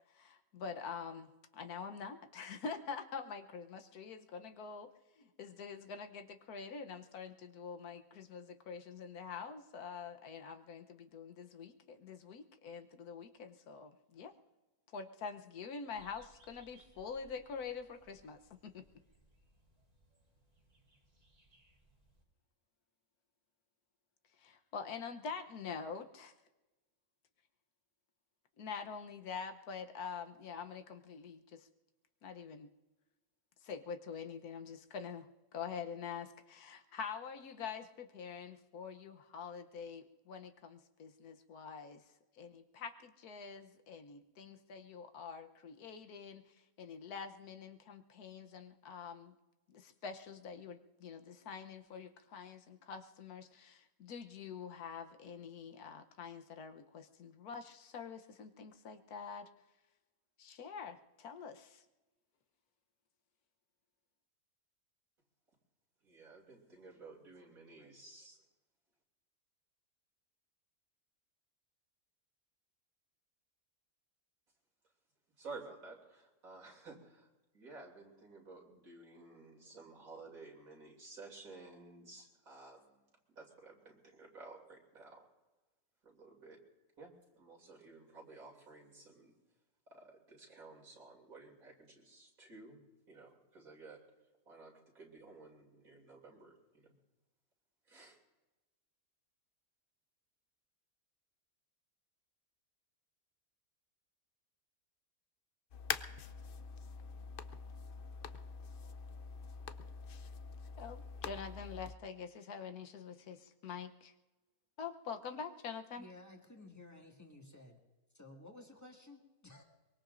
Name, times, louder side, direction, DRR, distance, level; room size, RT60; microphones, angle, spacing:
voice 1, 0.1-4.9 5.2-14.3 14.9-18.9 24.4-26.3 28.6-31.7 32.2-32.7 33.6-35.3 35.5-42.0 42.3-49.3 49.7-59.5 60.4-61.8 110.8-114.1 114.8-116.1, left 6 dB, 85° left, 7 dB, 1.4 m, -46 dB
sound 1, 15.9-22.2, right 1 dB, 25° right, 2.1 m, -67 dB
voice 2, 66.0-68.4 75.4-82.9 83.3-85.3 86.0-86.6 87.0-89.3 89.9-92.8 93.1-94.0 94.5-96.9 97.9-98.2, right 3 dB, 70° right, -1 dB, 3.2 m, -54 dB
sound 2, 105.7-112.0, left 6 dB, 60° left, 0.6 m, -45 dB
voice 3, 116.0-117.8 118.1-119.6, left 2 dB, 10° left, 1 dB, 1.8 m, -55 dB
23.5 x 22.5 x 2.6 m, 1.1 s
omnidirectional pair, 1.6 m